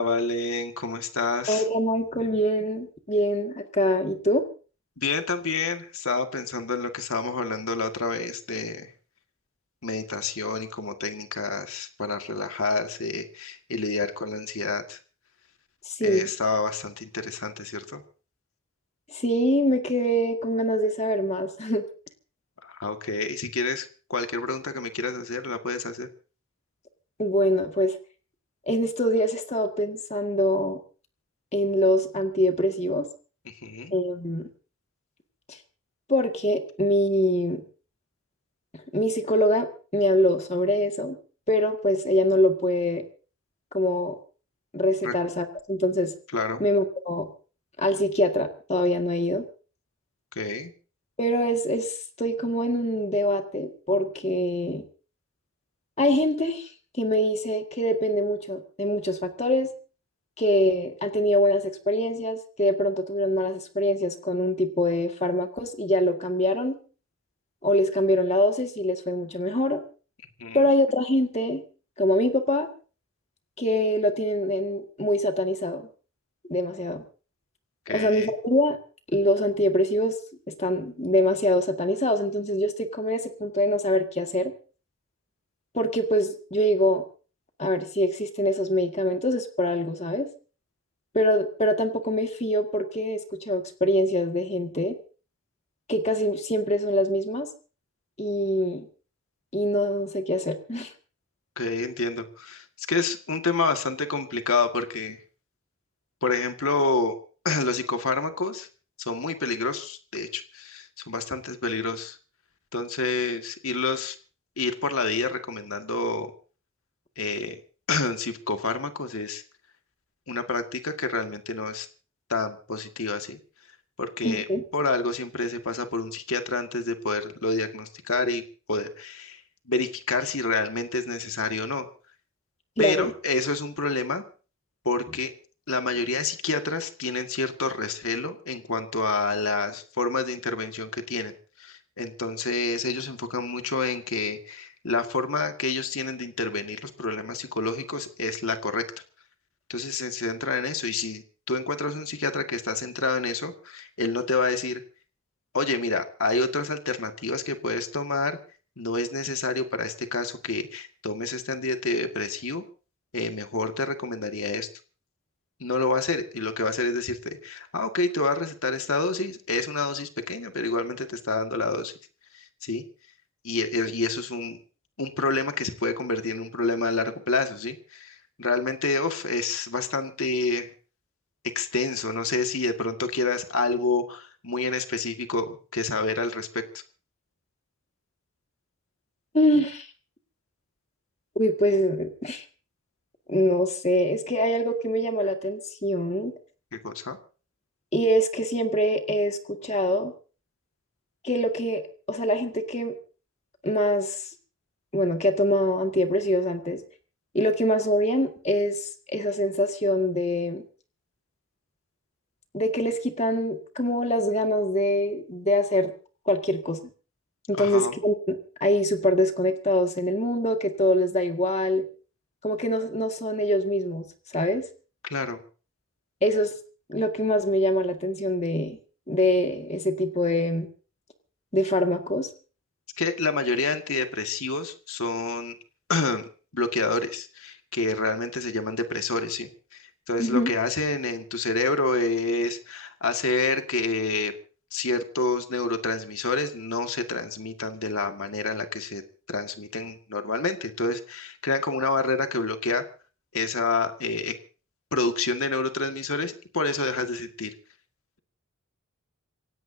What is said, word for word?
Valen, ¿cómo estás? Hola Michael, bien, bien, acá. ¿Y tú? Bien, también. Estaba pensando en lo que estábamos hablando la otra vez de meditación y como técnicas para relajarse y lidiar con la ansiedad. Eh, Sí, estaba bastante interesante, ¿cierto? sí, me quedé con ganas de saber más. Ah, ok. Y si quieres, cualquier pregunta que me quieras hacer, la puedes hacer. Bueno, pues en estos días he estado pensando en los antidepresivos, Ujú. em, porque mi, mi psicóloga me habló sobre eso, pero pues ella no lo puede como Re- recetar, ¿sabes? Entonces Claro. me mandó al psiquiatra, todavía no he ido. Ok. Pero es, estoy como en un debate porque hay gente que me dice que depende mucho de muchos factores, que han tenido buenas experiencias, que de pronto tuvieron malas experiencias con un tipo de fármacos y ya lo cambiaron o les cambiaron la dosis y les fue mucho mejor. Pero Ujú. hay otra gente, como mi papá, que lo tienen en- muy satanizado, demasiado. Ok. O sea, mi familia, los antidepresivos están demasiado satanizados, entonces yo estoy como en ese punto de no saber qué hacer, porque pues yo digo, a ver, si existen esos medicamentos es por algo, ¿sabes? Pero, pero tampoco me fío porque he escuchado experiencias de gente que casi siempre son las mismas y, y no sé qué hacer. Ok, entiendo. Es que es un tema bastante complicado porque por ejemplo, los psicofármacos son muy peligrosos, de hecho, son bastante peligrosos. Entonces, irlos, ir por la vida recomendando eh, psicofármacos es una práctica que realmente no es tan positiva así, porque Ok. por algo siempre se pasa por un psiquiatra antes de poderlo diagnosticar y poder verificar si realmente es necesario o no. Pero Claro, eso es un problema porque la mayoría de psiquiatras tienen cierto recelo en cuanto a las formas de intervención que tienen. Entonces, ellos se enfocan mucho en que la forma que ellos tienen de intervenir los problemas psicológicos es la correcta. Entonces, se centran en eso. Y si tú encuentras un psiquiatra que está centrado en eso, él no te va a decir, oye, mira, hay otras alternativas que puedes tomar. No es necesario para este caso que tomes este antidepresivo. Eh, mejor te recomendaría esto. No lo va a hacer y lo que va a hacer es decirte, ah, ok, te voy a recetar esta dosis. Es una dosis pequeña, pero igualmente te está dando la dosis. ¿Sí? Y, e- y eso es un, un problema que se puede convertir en un problema a largo plazo. ¿Sí? Realmente, uf, es bastante extenso. No sé si de pronto quieras algo muy en específico que saber al respecto. Mm, uy, pues no sé, es que hay algo que me llama la atención ¿Qué cosa? y es que siempre he escuchado que lo que, o sea, la gente que más, bueno, que ha tomado antidepresivos antes y lo que más odian es esa sensación de, de que les quitan como las ganas de, de hacer cualquier cosa. Entonces, Ajá. que ahí súper desconectados en el mundo, que todo les da igual, como que no, no son ellos mismos, ¿sabes? Claro. Eso es lo que más me llama la atención de, de ese tipo de, de fármacos. Es que la mayoría de antidepresivos son bloqueadores, que realmente se llaman depresores, ¿sí? Entonces lo que Ujú. hacen en tu cerebro es hacer que ciertos neurotransmisores no se transmitan de la manera en la que se transmiten normalmente. Entonces crean como una barrera que bloquea esa eh, producción de neurotransmisores y por eso dejas de sentir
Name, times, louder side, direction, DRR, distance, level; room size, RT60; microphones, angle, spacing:
voice 1, 0.0-1.6 5.0-8.9 9.8-15.0 16.0-18.0 22.6-26.1 33.5-33.9 45.0-45.1 46.3-46.6 50.4-50.7 70.4-70.6 77.9-78.3 101.6-105.2 106.2-107.2 107.5-108.7 109.0-112.2 112.7-114.2 114.6-116.3 117.2-117.6 117.9-119.4 120.3-121.9 122.3-123.4 124.0-124.5 124.7-128.4 128.7-129.4 129.7-131.9 132.8-134.2 134.9-135.3 135.7-141.3 141.6-148.8 149.7-154.8 155.5-158.4 158.8-162.6 163.1-164.7 165.6-171.9 172.3-172.8 173.4-174.6 175.0-180.7 181.6-186.8 196.7-197.2 217.6-217.9 225.0-225.4 233.0-235.6 235.9-236.2 236.5-244.3 244.7-249.0 249.3-252.8 253.3-254.3 254.9-257.5, left 3 dB, 80° left, 7 dB, 1.9 m, -28 dB
voice 2, 1.5-4.5 15.9-16.3 19.1-21.9 27.2-28.0 28.7-30.8 31.5-33.1 33.9-34.5 35.5-35.6 36.1-37.6 38.9-41.2 41.5-43.0 43.7-44.2 44.7-46.1 46.6-47.3 47.8-49.5 51.2-54.8 56.0-56.7 57.0-59.7 60.4-66.8 67.6-69.8 70.5-71.6 72.0-72.7 73.6-75.9 76.5-77.0 77.9-78.8 79.1-80.1 80.5-84.5 85.7-87.0 87.6-90.3 91.1-95.0 95.9-97.5 98.2-98.9 99.5-100.9 124.2-124.6 132.8-133.1 189.3-189.9 191.4-192.5 193.3-196.3 197.9-200.1 201.2-201.8 202.1-202.9 203.6-204.2 204.9-206.8 207.3-210.6 212.5-215.9 216.3-216.8 217.5-221.8 222.4-224.1 224.3-224.6 226.2-226.5 226.9-228.8 229.1-230.7 231.5-232.3 240.2-240.5, equal, 30° left, 6 dB, 1.8 m, -24 dB
26.5 x 17.0 x 2.7 m, 0.37 s
head